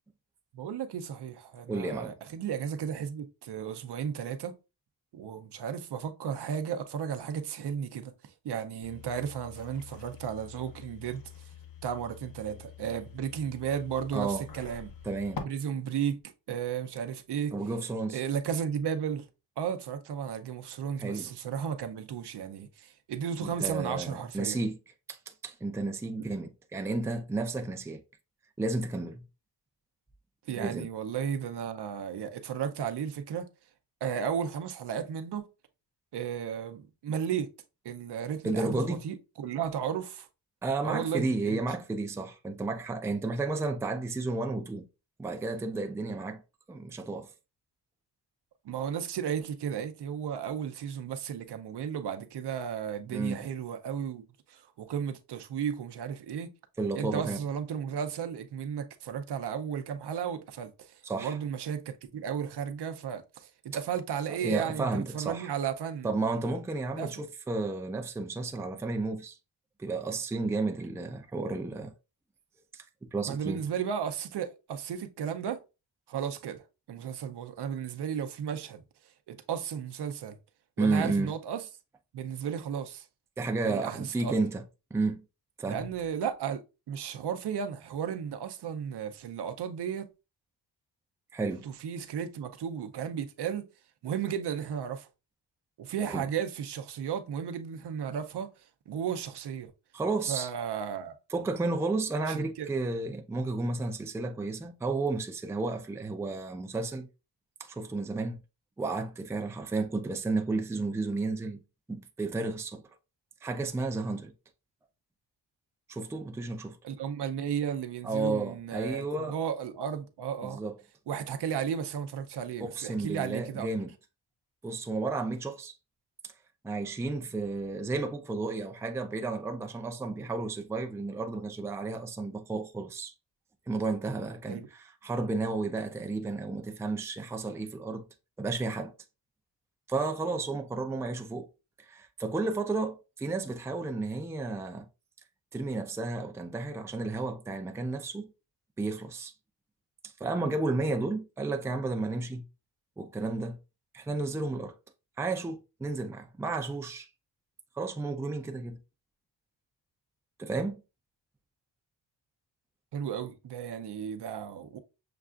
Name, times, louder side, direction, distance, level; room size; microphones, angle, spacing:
voice 1, 0.5-4.5 5.1-11.2 11.8-14.9 15.4-16.2 16.5-17.5 18.1-19.3 19.6-24.6 26.2-26.3 30.4-33.5 34.0-35.5 36.1-37.5 37.8-40.3 40.8-41.6 48.6-56.5 56.9-66.1 67.0-67.3 73.3-75.6 76.1-78.8 79.3-80.4 80.8-81.6 82.1-83.1 83.7-84.3 85.6-90.1 91.6-93.7 94.0-95.1 95.8-98.5 98.9-99.7 100.3-101.2 102.3-102.7 116.8-120.6 121.1-123.7 134.5-134.6 162.9-164.8, right 8 dB, 65° right, 0.6 m, -34 dB
voice 2, 1.7-2.2 14.1-14.4 15.0-15.4 17.5-18.2 21.0-21.3 23.4-24.8 25.1-28.0 28.6-29.2 30.6-30.9 38.4-39.0 40.6-44.9 45.2-46.4 46.7-47.3 53.1-53.4 56.8-57.4 61.0-61.4 64.3-65.5 66.0-69.4 69.8-71.9 72.7-72.8 73.1-73.6 80.8-81.3 83.4-84.6 84.9-85.2 85.6-85.9 91.3-91.7 96.1-96.2 99.9-100.5 101.3-107.1 107.6-108.4 108.8-111.6 111.9-112.8 113.4-114.3 115.9-116.8 118.0-119.4 120.4-120.7 122.6-123.9 124.6-125.7 126.6-133.1 133.7-138.1 138.4-138.9 139.9-141.5 141.8-144.9 145.5-148.3 148.8-149.3 150.0-152.4 153.0-153.6 153.9-154.7 155.2-157.1 157.8-158.8 160.4-160.8, right 3 dB, 5° right, 0.4 m, -32 dB
sound 1, 8.8-15.4, left 7 dB, 55° left, 0.9 m, -46 dB
6.7 x 2.4 x 2.4 m
cardioid pair, 100°, 43 cm